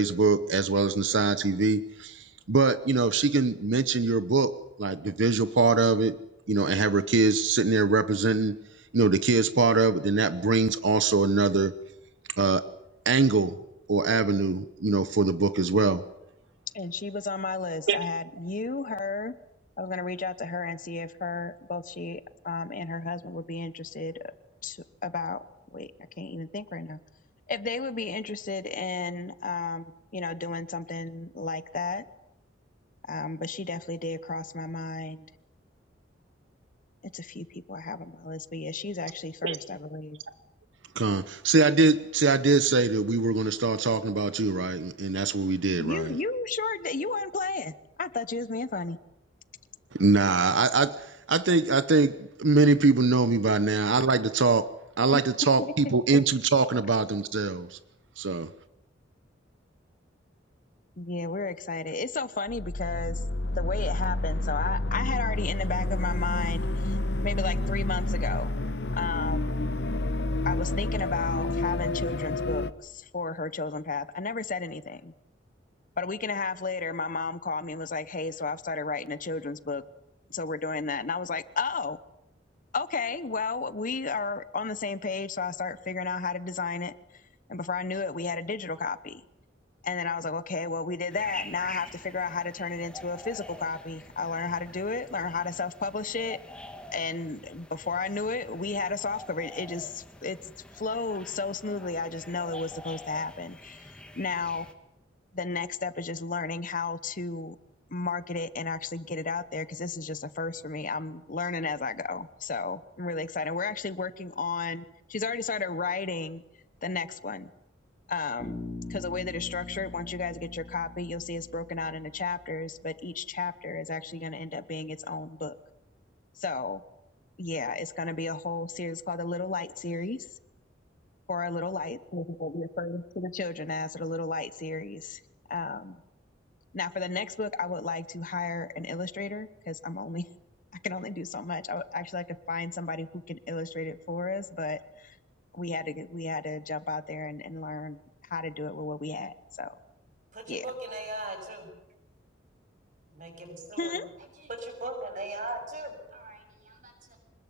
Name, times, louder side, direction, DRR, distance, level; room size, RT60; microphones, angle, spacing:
voice 1, 0.0-6.2 6.5-8.6 8.9-11.7 12.4-12.7 13.1-13.5 13.9-16.0 17.9-18.0 39.4-39.6 41.0-46.2 49.9-54.7 55.0-57.8 58.2-58.5, right 3 dB, 85° right, 14 dB, 0.9 m, -23 dB
voice 2, 16.7-19.3 19.8-24.2 24.6-25.4 25.7-25.9 26.2-27.0 27.5-32.0 33.1-35.3 37.1-40.2 45.8-49.0 55.1-55.2 55.6-55.9 61.0-63.2 63.5-68.5 69.0-69.5 70.4-75.1 76.0-79.8 80.3-82.0 82.7-86.9 87.5-89.2 89.8-96.4 96.9-100.4 100.7-104.7 105.3-107.6 107.9-116.4 116.8-117.5 118.1-118.6 118.9-125.6 126.4-126.8 127.4-130.2 131.3-135.2 135.5-136.0 136.7-140.3 140.8-145.2 145.5-148.0 148.3-149.8 150.5-150.7 153.8-154.1, left 4 dB, 45° left, 15 dB, 1.1 m, -33 dB
sound 1, 62.5-72.7, left 2 dB, 65° left, 1.1 m, -29 dB
sound 2, 91.1-104.7, left 1 dB, 5° left, 2.6 m, -46 dB
Bass guitar, 118.4-122.5, left 2 dB, 25° left, 5.2 m, -42 dB
voice 3, 150.3-151.7 153.1-154.0 154.4-157.2, right 1 dB, 45° right, 6 dB, 7.3 m, -39 dB
25.5 x 20.5 x 9.6 m, 0.87 s
head